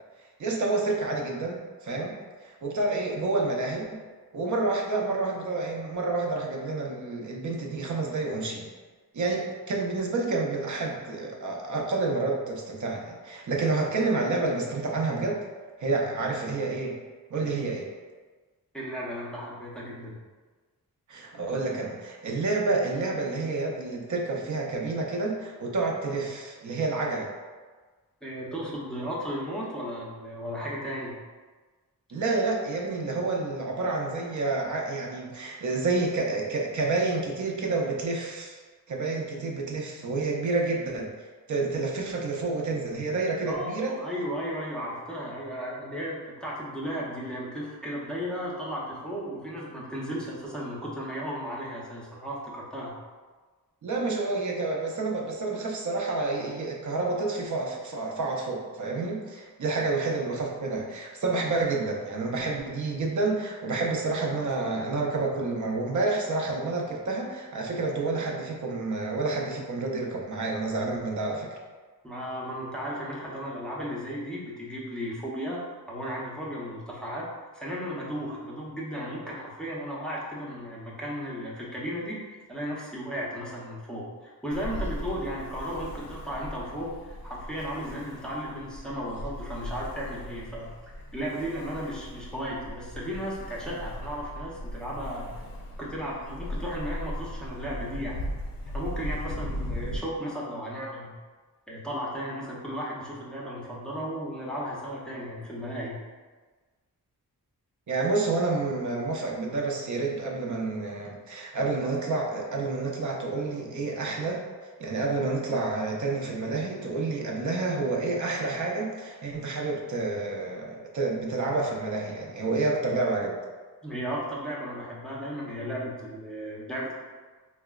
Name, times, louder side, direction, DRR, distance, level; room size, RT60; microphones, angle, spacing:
voice 1, 0.4-2.1 2.4-4.0 4.3-8.7 9.1-15.4 15.8-17.0 17.3-17.9 21.1-27.3 32.1-38.6 38.9-41.1 41.5-43.9 53.8-71.6 107.9-114.4 114.8-123.4, right 3 dB, 50° right, 0 dB, 0.6 m, -29 dB
voice 2, 18.7-20.2 28.2-31.1 43.5-52.9 72.0-75.6 75.9-77.3 77.5-82.2 82.5-90.7 91.1-95.3 95.8-98.2 98.7-101.1 101.7-106.0 123.8-126.9, equal, ahead, -6 dB, 0.6 m, -35 dB
Ocean, 84.5-100.0, equal, 70° left, 0.5 m, -38 dB
4.7 x 2.0 x 2.3 m, 1.4 s
wide cardioid pair, 150°, 37 cm